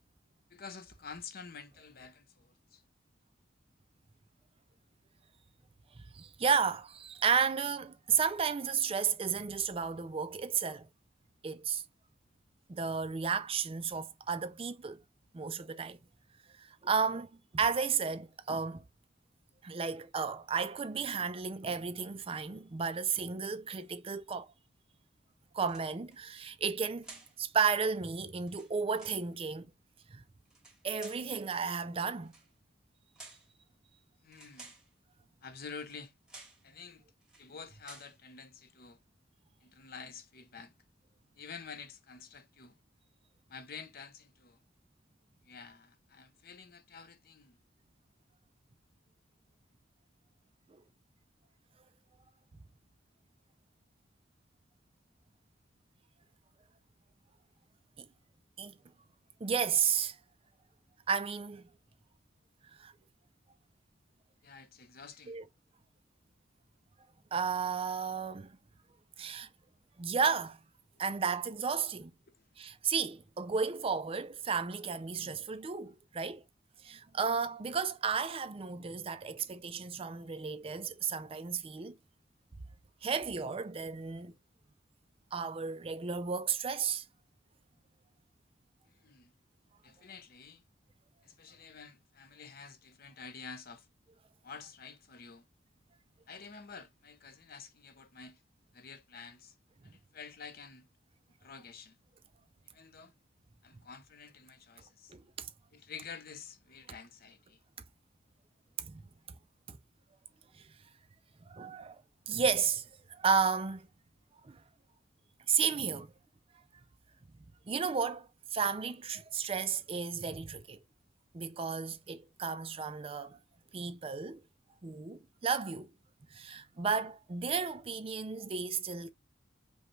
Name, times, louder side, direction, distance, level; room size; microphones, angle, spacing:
voice 1, 0.5-2.8 34.2-34.8 35.4-36.1 36.6-37.0 37.4-39.0 39.6-40.7 41.4-42.7 43.5-44.6 45.4-47.6 64.4-65.4 70.9-71.0 89.0-89.3 89.8-90.6 91.2-93.9 94.4-95.4 96.3-98.4 98.7-99.5 99.8-100.9 101.4-102.0 102.7-103.1 103.6-105.1 105.7-107.6, left 5 dB, 55° left, 0.7 m, -49 dB
voice 2, 6.1-10.9 11.4-11.8 12.7-15.0 15.3-16.0 16.6-17.3 17.5-18.8 19.6-24.5 25.5-27.1 27.4-29.7 30.1-30.2 30.8-32.3 50.7-50.8 58.0-58.1 58.6-58.7 59.4-60.2 61.1-61.7 62.8-62.9 65.3-65.4 67.3-68.5 69.2-69.5 70.0-70.6 71.0-72.1 72.6-76.4 76.8-82.0 83.0-84.3 85.3-87.0 105.1-105.5 108.8-109.0 109.7-109.8 111.5-113.9 114.4-114.6 115.5-116.1 117.7-120.8 121.3-123.4 123.7-124.4 124.8-125.9 126.3-129.1, right 6 dB, 30° right, 0.4 m, -33 dB
sound 1, 25.7-26.2 27.0-27.4 28.4-29.2 30.5-31.3 32.2-32.5 33.2-33.5 34.3-34.9 35.8-36.0 36.3-36.6 37.2-37.5 37.8-38.2, right 2 dB, 5° right, 1.5 m, -53 dB
5.3 x 2.2 x 3.1 m
head